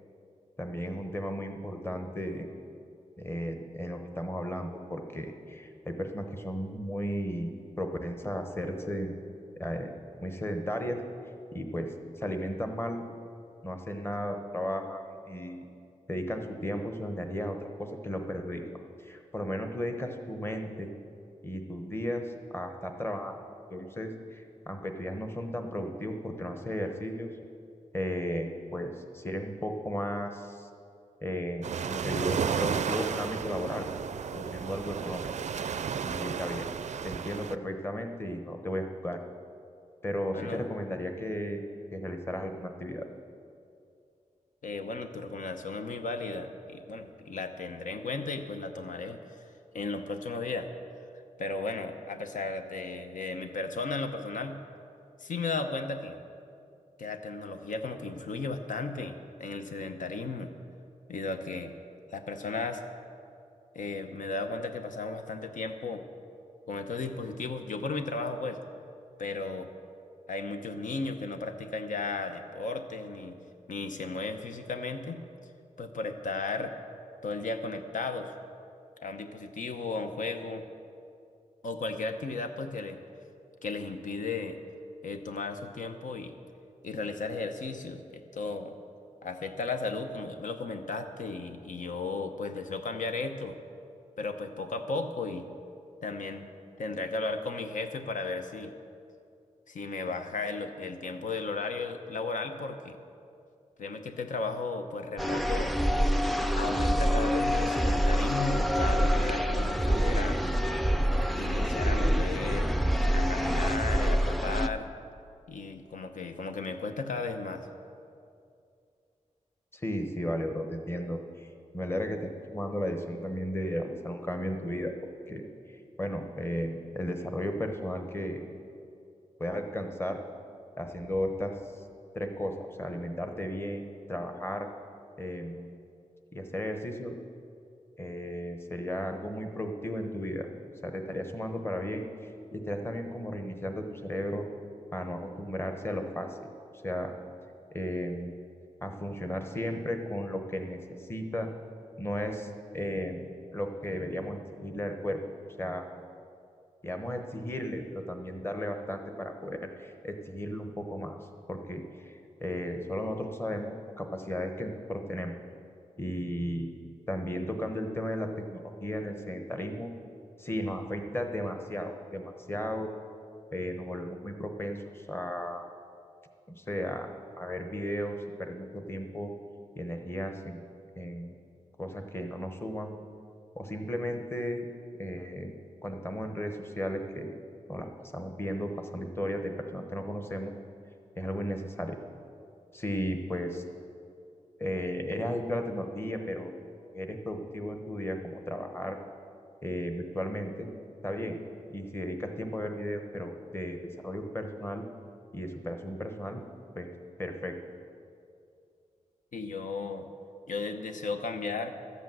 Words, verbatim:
también es un tema muy importante eh, en lo que estamos hablando, porque hay personas que son muy propensas a hacerse eh, muy sedentarias y pues se alimentan mal, no hacen nada, no trabajan y dedican su tiempo y sus energías a otras cosas que lo perjudican. Por lo menos tú dedicas tu mente y tus días a estar trabajando. Entonces, aunque tus días no son tan productivos porque no haces ejercicios, eh, pues si eres un poco más, eh, ¿cómo te digo?, productivo en el ámbito laboral, obteniendo algo económico. Y está bien, te entiendo perfectamente y no te voy a juzgar, pero sí te Bueno, recomendaría que, que realizaras alguna actividad. eh, bueno, tu recomendación es muy válida y bueno, la tendré en cuenta y pues la tomaré en los próximos días. Pero bueno, a pesar de, de mi persona en lo personal, sí me he dado cuenta que, que la tecnología como que influye bastante en el sedentarismo, debido a que las personas, eh, me he dado cuenta que pasamos bastante tiempo con estos dispositivos, yo por mi trabajo pues, pero hay muchos niños que no practican ya deportes ni, ni se mueven físicamente, pues por estar todo el día conectados a un dispositivo, a un juego o cualquier actividad pues que, le- que les impide eh, tomar su tiempo y, y realizar ejercicios. Esto afecta a la salud, como me lo comentaste, y, y yo pues deseo cambiar esto, pero pues poco a poco y también tendré que hablar con mi jefe para ver si, si me baja el, el tiempo del horario laboral porque créeme que este trabajo pues remoto aumenta todo este sedentarismo cada vez que sube grande y sinceramente me da ganas de votar y como que, como que me cuesta cada vez más. Sí, sí, vale, bro, te entiendo. Me alegra que estés tomando la decisión también de realizar un cambio en tu vida, porque, bueno, eh, el desarrollo personal que puedes alcanzar haciendo estas tres cosas, o sea, alimentarte bien, trabajar em, y hacer ejercicio, eh, sería algo muy productivo en tu vida. O sea, te estarías sumando para bien y estarías también como reiniciando tu cerebro a no acostumbrarse a lo fácil. O sea, em, a funcionar siempre con lo que necesita, no es em, lo que deberíamos exigirle al cuerpo. O sea, digamos exigirle, pero también darle bastante para poder exigirle un poco más, porque eh, solo nosotros sabemos las capacidades que nosotros tenemos. Y también tocando el tema de la tecnología en el sedentarismo, sí, nos afecta demasiado, demasiado. Eh, nos volvemos muy propensos a, no sé, a, a ver videos y perder nuestro tiempo y energías en, en cosas que no nos suman, o simplemente eh, cuando estamos en redes sociales que nos las pasamos viendo, pasando historias de personas que no conocemos, es algo innecesario. Si pues eh, eres adicto a la tecnología, pero eres productivo en tu día, como trabajar eh, virtualmente, está bien. Y si dedicas tiempo a ver videos, pero de desarrollo personal y de superación personal, pues perfecto. Y yo, yo de- deseo cambiar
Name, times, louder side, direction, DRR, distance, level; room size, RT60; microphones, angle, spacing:
voice 1, 0.6-2.5 3.2-9.2 9.6-9.9 10.2-11.0 11.5-13.0 13.6-15.6 16.1-18.6 19.0-20.9 21.4-23.4 23.7-27.3 27.9-30.7 31.2-33.8 34.3-35.3 36.0-36.7 37.0-39.2 40.0-41.6 41.9-43.1 119.7-124.9 125.3-125.4 126.0-128.4 129.4-130.2 130.8-131.6 132.1-134.7 135.2-135.7 136.3-137.1 138.0-140.5 140.8-142.0 142.5-144.5 144.9-146.4 146.8-147.1 147.7-148.3 148.8-151.5 152.0-155.2 155.6-155.8 156.8-161.2 161.5-165.4 166.0-166.7 167.1-169.9 170.4-172.9 173.5-175.6 176.5-177.1 177.4-179.3 179.8-180.6 181.0-181.3 181.8-182.9 183.6-184.7 185.0-185.5 185.8-187.3 187.7-190.5 191.2-192.0 192.7-193.6 194.6-196.5 196.9-199.0 199.6-200.7 201.0-201.4 201.7-204.8 205.3-206.4 206.7-206.9 207.2-207.6, equal, 20° left, 5 dB, 1.0 m, -35 dB
sound 1, 31.6-37.5, right 7 dB, 65° right, 0.4 m, -33 dB
voice 2, 40.3-40.7 44.6-49.4 49.7-50.7 51.4-54.6 55.2-56.2 57.0-60.5 61.1-61.7 62.1-62.8 63.7-66.0 66.7-68.6 69.2-69.7 70.3-73.4 73.7-75.2 75.8-76.7 77.2-78.3 79.0-80.6 81.6-83.0 83.6-84.6 85.0-86.3 86.8-88.8 89.2-93.6 94.2-95.5 96.0-96.5 96.8-98.7 99.7-103.0 103.8-105.7 106.6-110.4 111.4-112.7 113.1-114.9 115.5-117.7 209.3-210.1 210.5-211.7, left 3 dB, 85° left, 7 dB, 0.8 m, -35 dB
sound 2, 105.2-114.7, equal, ahead, 0.4 m, -26 dB
13.0 x 8.2 x 7.6 m, 2.4 s
wide cardioid pair, 155°, 13 cm